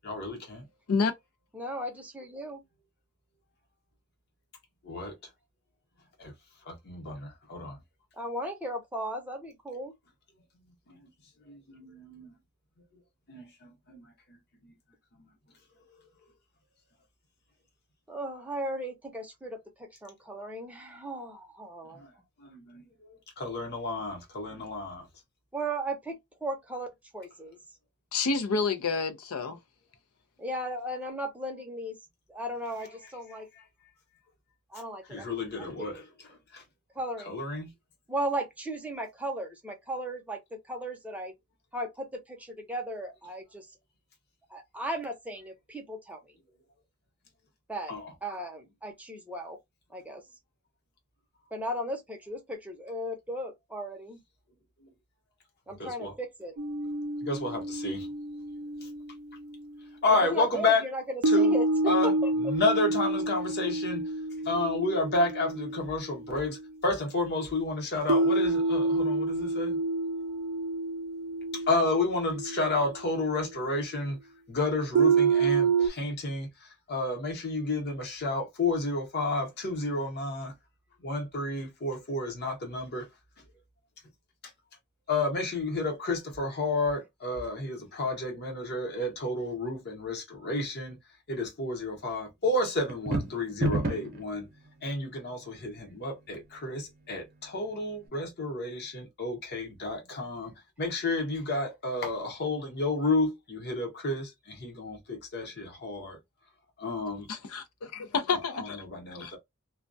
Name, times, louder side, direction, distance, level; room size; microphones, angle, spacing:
voice 1, 0.0-0.7 4.8-5.1 6.2-6.3 6.7-7.8 10.9-11.1 11.4-12.3 13.3-14.7 15.1-15.3 15.9-16.0 21.9-22.1 22.4-25.1 33.3-33.6 35.1-36.6 37.2-37.7 47.9-48.1 54.8-54.9 55.8-56.1 57.2-58.1 58.8-58.9 60.0-60.8 61.2-61.6 61.9-64.1 64.4-69.8 71.5-74.2 74.5-80.5 81.0-83.1 85.1-91.0 91.3-94.5 94.8-106.2 106.8-107.3 108.3-109.4, left 2 dB, 50° left, 0.9 m, -31 dB
voice 2, 1.5-2.6 8.2-9.9 18.1-22.0 25.5-26.9 27.1-27.6 30.4-32.0 32.3-33.5 34.7-35.3 37.0-37.4 38.1-40.4 40.7-41.3 41.7-43.7 44.5-46.2 47.7-47.9 48.2-49.6 49.9-50.2 51.5-54.2 55.7-56.5 60.1-61.0 61.3-62.3, right 1 dB, 5° right, 0.6 m, -36 dB
voice 3, 28.1-29.6 107.3-108.8 109.1-109.4, left 4 dB, 85° left, 0.5 m, -29 dB
sound 1, 56.6-59.8 61.2-66.7 68.1-73.5 75.0-75.9, right 3 dB, 80° right, 0.4 m, -28 dB
sound 2, 92.9-94.2, right 2 dB, 45° right, 0.7 m, -28 dB
2.2 x 2.2 x 2.5 m
head